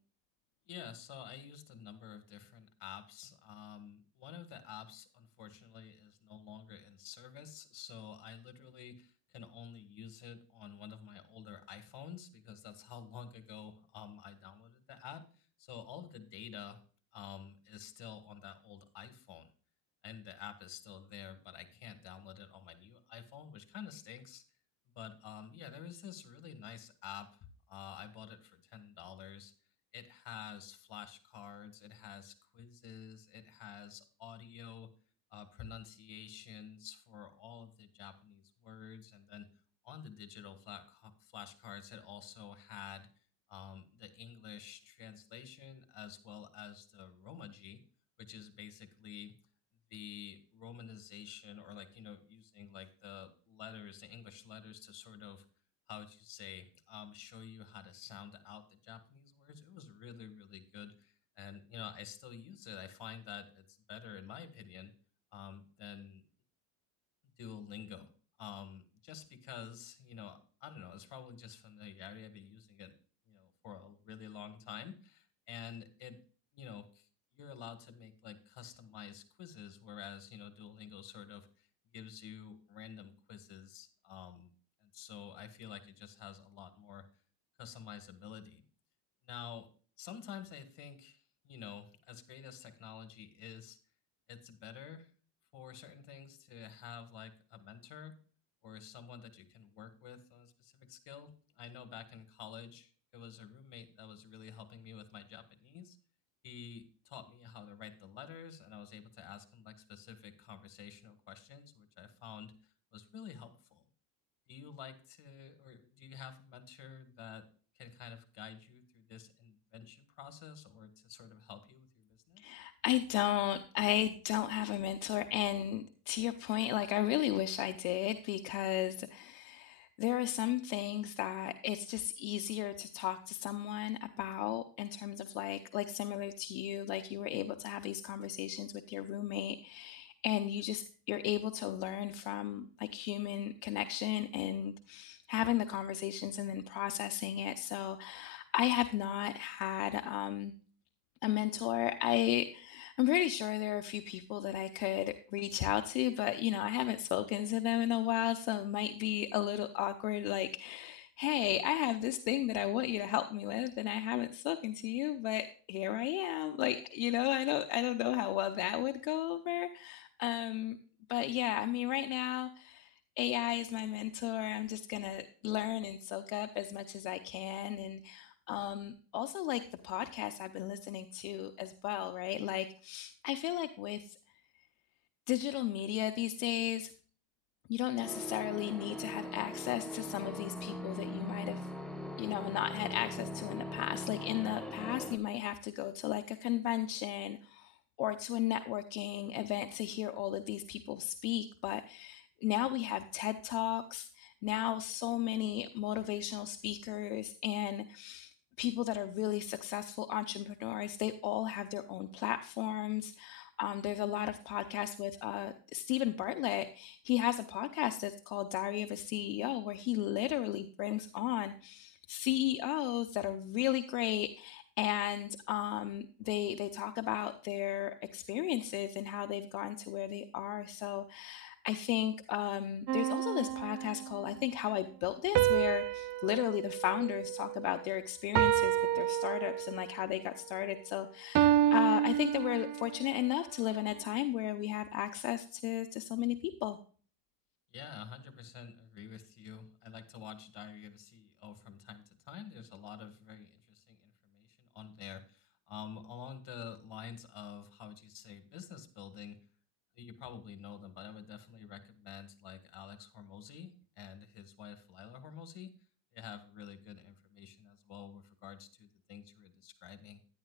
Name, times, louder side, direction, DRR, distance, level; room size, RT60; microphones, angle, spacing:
voice 1, 0.7-16.8 17.1-19.5 20.0-24.4 25.0-29.5 29.9-34.9 35.3-39.5 39.8-43.1 43.5-47.8 48.2-49.3 49.9-55.5 55.9-64.9 65.3-66.2 67.4-68.1 68.4-72.9 73.3-76.2 76.5-81.7 81.9-84.5 84.8-87.0 87.6-88.6 89.2-89.7 90.0-93.8 94.3-95.1 95.5-98.2 98.6-106.0 106.4-113.8 114.5-117.5 117.8-122.6 247.7-259.4 259.9-265.8 266.1-270.2, left 9 dB, 55° left, 8 dB, 1.9 m, -50 dB
voice 2, 122.4-150.5 151.2-170.8 171.1-184.1 185.3-186.9 187.7-191.7 192.2-208.3 208.6-246.8, left 14 dB, 80° left, 7 dB, 0.9 m, -34 dB
sound 1, 188.0-195.2, left 1 dB, ahead, 1.1 m, -41 dB
sound 2, 232.9-234.3 235.4-237.8 238.4-239.9 241.4-243.0, right 13 dB, 45° right, 0.5 m, -30 dB
11.0 x 10.5 x 2.4 m, 0.40 s
supercardioid pair, 105°, 49 cm